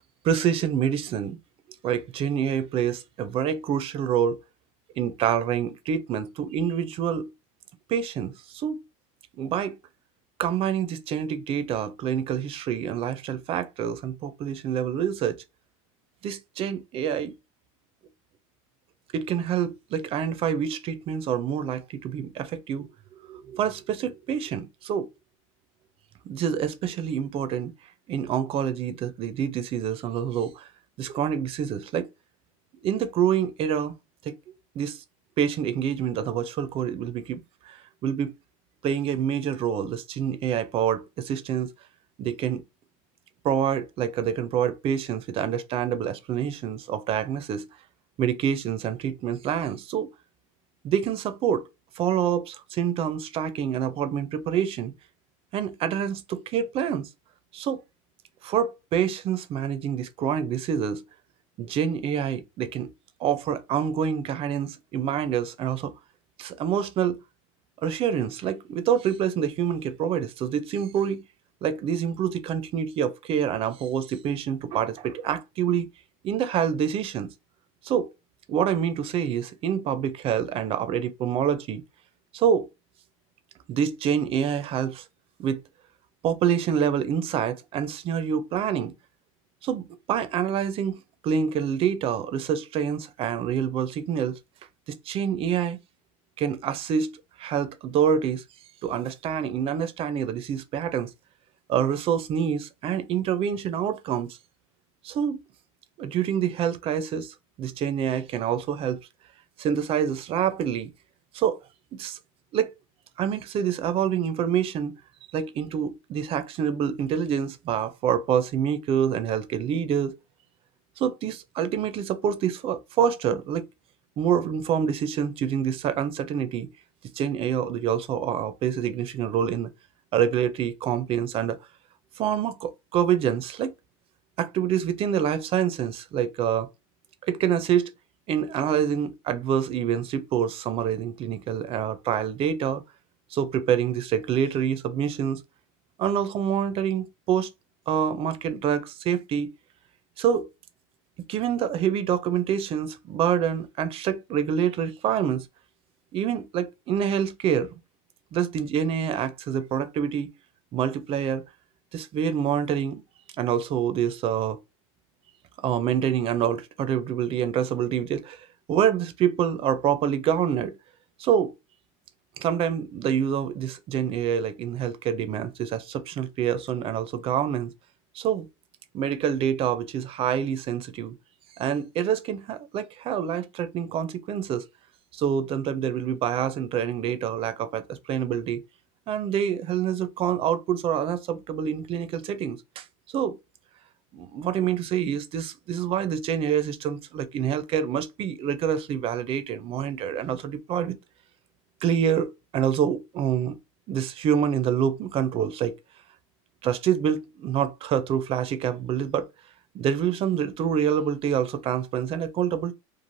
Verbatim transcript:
Precision medicine like Gen A I plays a very crucial role in tailoring treatment to individual patients. So, by combining this genetic data, clinical history, and lifestyle factors and population level research, this Gen A I it can help like identify which treatments are more likely to be effective for a specific patient. So, this is especially important in oncology, the, the rare diseases, and also these chronic diseases. Like in the growing era, like this patient engagement and the virtual core will be keep, will be playing a major role. The Gen A I powered assistants they can provide like uh, they can provide patients with understandable explanations of diagnosis, medications, and treatment plans. So they can support follow-ups, symptoms tracking, and appointment preparation and adherence to care plans. So, for patients managing these chronic diseases, Gen A I they can offer ongoing guidance, reminders, and also this emotional reassurance, like without replacing the human care providers. So this improve like this improves the continuity of care and empowers the patient to participate actively in the health decisions. So what I mean to say is in public health and epidemiology, so this Gen A I helps with population level insights and scenario planning. So, by analyzing clinical data, research trends, and real world signals, this Gen A I can assist health authorities to understanding in understanding the disease patterns, uh, resource needs, and intervention outcomes. So, during the health crisis, this Gen A I can also help synthesizes rapidly. So, this like I mean to say this evolving information like into this actionable intelligence uh, for policymakers and healthcare leaders. So this ultimately supports this fo- foster like more informed decisions during this uncertainty. The Gen A I they also uh, plays a significant role in regulatory compliance and pharmacovigilance. Like activities within the life sciences like uh, it can assist in analyzing adverse events reports, summarizing clinical uh, trial data, so preparing these regulatory submissions, and also monitoring post uh, market drug safety. So given the heavy documentations burden and strict regulatory requirements, even like in healthcare, thus the G N A acts as a productivity multiplier. This where monitoring and also this uh, uh, maintaining and audit- auditability and traceability, which is where these people are properly governed. So sometimes the use of this Gen A I like in healthcare demands is exceptional creation and also governance. So medical data which is highly sensitive and errors can have like have life-threatening consequences. So sometimes there will be bias in training data, lack of explainability, and the healthness of con outputs are unacceptable in clinical settings. So what I mean to say is this this is why this Gen A I systems like in healthcare must be rigorously validated, monitored, and also deployed with clear and also um, this human in the loop controls. Like trust is built not uh, through flashy capabilities, but there will be some re- through reliability, also transparency and accountable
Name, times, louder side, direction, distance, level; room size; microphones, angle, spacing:
voice 1, 0.2-1.4 1.8-4.4 5.0-7.3 7.9-8.8 9.4-9.8 10.4-15.4 16.2-17.3 19.1-22.9 23.2-25.1 26.3-27.7 28.1-30.7 31.0-32.1 32.8-33.9 34.2-34.3 34.8-35.0 35.4-37.4 37.7-38.3 38.8-41.7 42.2-42.6 43.4-47.7 48.2-50.1 50.8-51.6 52.0-54.9 55.5-57.1 57.5-57.8 58.4-61.0 61.6-62.9 63.2-65.9 66.4-67.2 67.8-71.2 71.6-75.9 76.2-77.3 77.8-78.1 78.5-81.8 82.3-82.7 83.7-85.0 85.4-85.6 86.2-88.9 89.6-94.4 94.9-95.8 96.4-97.1 97.4-98.4 98.8-101.1 101.7-104.3 105.0-105.4 106.0-109.0 109.6-110.9 111.3-111.6 111.9-112.2 112.5-112.7 113.2-115.0 115.3-120.2 121.0-123.6 124.2-126.7 127.2-129.7 130.1-131.6 132.2-133.7 134.4-136.7 137.3-137.9 138.3-142.8 143.3-145.4 146.0-147.5 147.9-149.5 150.2-150.5 151.3-155.5 156.1-157.8 158.3-160.3 160.7-161.4 161.9-163.0 163.4-164.6 165.6-170.7 171.2-171.5 172.4-177.7 178.1-178.5 178.9-181.1 181.6-184.6 185.1-188.6 189.1-192.8 193.1-193.4 194.1-200.9 201.8-203.6 203.9-205.8 206.6-209.2 209.7-212.7, right 8 dB, 30° right, 0.4 m, -26 dB
3.1 x 2.4 x 2.5 m
supercardioid pair, 130°, 18 cm